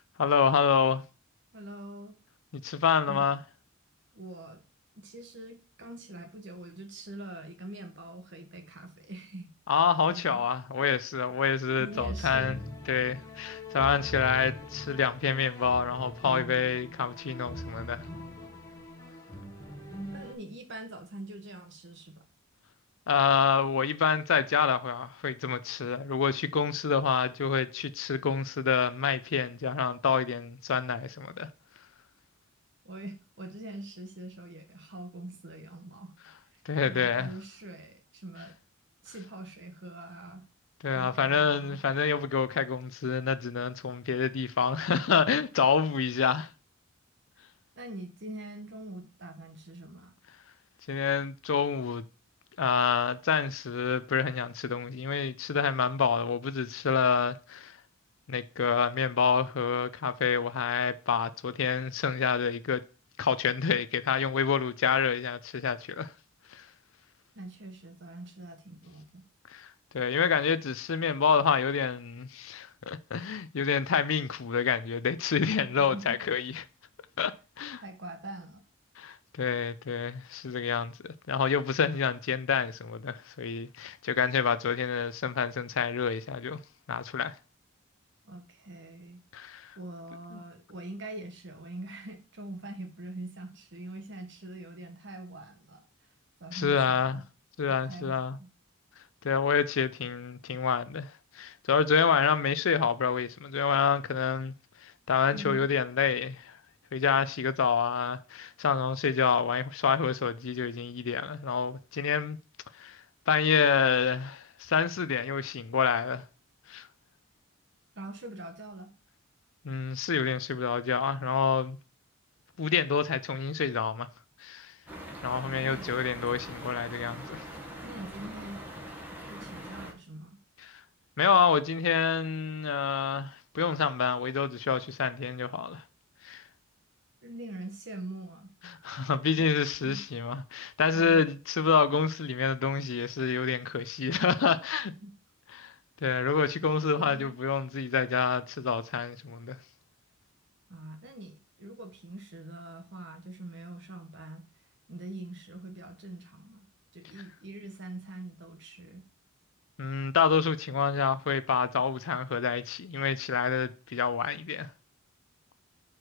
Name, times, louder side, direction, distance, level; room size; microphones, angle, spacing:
voice 1, 0.2-1.0 2.5-3.4 9.7-12.6 12.9-18.0 23.1-31.5 36.7-37.3 40.8-46.5 50.9-52.0 52.6-57.8 58.3-62.8 63.2-66.1 66.5-66.6 69.5-69.7 69.9-76.6 77.2-77.8 79.0-86.6 86.9-87.3 89.3-89.7 90.3-90.4 96.5-97.2 97.6-98.4 99.2-101.1 101.4-104.5 104.8-106.6 106.9-112.4 112.8-113.0 113.3-116.2 116.7-116.9 119.6-121.8 122.6-124.1 124.4-124.7 125.2-127.5 131.2-135.8 136.2-136.4 138.8-144.9 145.5-145.7 146.0-149.6 159.8-164.7, left 6 dB, 85° left, 0.5 m, -27 dB
voice 2, 1.5-2.1 3.0-3.3 4.1-4.6 5.0-9.6 10.1-10.4 11.8-12.6 20.1-22.3 32.8-36.1 36.8-38.5 39.0-40.4 40.9-41.8 47.8-50.1 67.3-69.2 75.5-76.2 77.8-78.6 88.2-89.2 89.8-95.8 96.4-97.2 97.7-98.5 105.3-105.7 117.9-118.9 125.4-125.9 127.8-128.6 129.3-130.4 137.2-139.0 139.8-140.0 140.9-141.2 145.0-145.1 147.0-147.4 150.7-154.4 154.9-156.7 156.9-159.0, right 1 dB, 60° right, 1.3 m, -43 dB
sound 1, 11.7-20.3, left 1 dB, 15° left, 1.0 m, -42 dB
sound 2, 124.9-129.9, equal, 10° right, 1.2 m, -43 dB
4.7 x 4.7 x 6.0 m
head